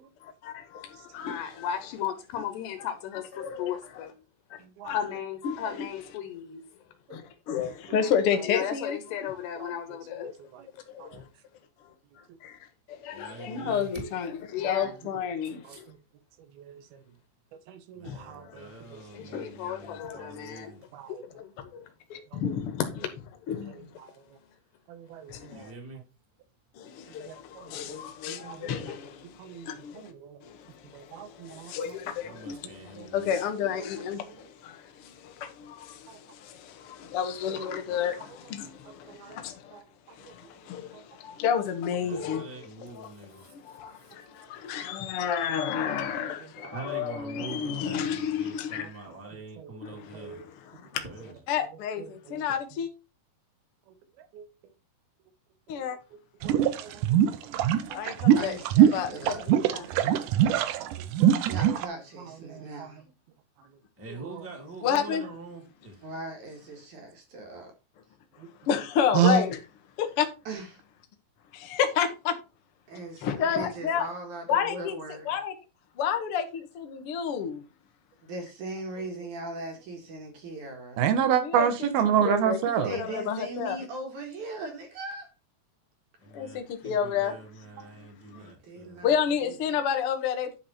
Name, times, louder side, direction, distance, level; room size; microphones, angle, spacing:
voice 1, 0.2-1.7 3.3-4.1 4.5-4.6 4.8-5.0 5.4-5.9 7.1-9.3 10.9-11.3 12.4-12.6 12.9-15.8 18.0-20.5 22.1-22.8 23.5-23.7 25.3-25.7 26.7-30.1 30.4-39.8 40.1-42.5 42.9-43.1 43.4-48.9 49.8-49.9 50.6-51.0 51.5-52.9 55.7-56.0 57.9-58.5 58.9-59.9 64.8-65.2 68.6-69.6 70.0-70.3 71.5-72.3 73.2-74.1 74.5-75.0 75.2-75.5 76.0-77.6 81.4-81.9 82.2-83.8 86.3-87.4 88.3-88.4 89.0-90.6, left 8 dB, 70° left, 1.3 m, -31 dB
voice 2, 1.2-4.1 4.9-6.6 8.5-10.3 13.2-13.3 14.5-14.9 19.1-20.7 22.4-22.5 22.8-22.9 25.3-25.4, left 9 dB, 85° left, 3.3 m, -34 dB
voice 3, 13.1-13.9 15.7-15.8 17.9-20.8 25.5-26.0 32.2-33.7 37.9-38.0 41.9-43.5 46.7-50.5 50.8-51.3 64.0-66.0 86.2-89.1, right 3 dB, 5° right, 2.1 m, -45 dB
voice 4, 17.7-18.7 20.1-20.3 20.9-21.1 24.9-25.7 27.3-27.6 27.9-28.0 28.3-28.7 29.4-29.7 29.9-30.4 30.9-31.7 33.0-33.1 39.1-39.4 39.7-39.8 50.2-50.4 54.3-54.4 55.8-55.9 56.4-57.0 60.0-60.2 61.2-61.4 62.5-62.9 69.1-69.4 81.0-83.0, right 8 dB, 70° right, 2.8 m, -29 dB
sound 1, 56.4-61.9, right 10 dB, 90° right, 1.8 m, -22 dB
voice 5, 58.3-59.5 61.5-63.0 66.0-67.7 70.5-70.8 72.9-75.4 78.2-81.0 82.8-85.3 88.3-89.8, right 2 dB, 55° right, 2.8 m, -39 dB
10.0 x 6.0 x 4.3 m
omnidirectional pair, 4.7 m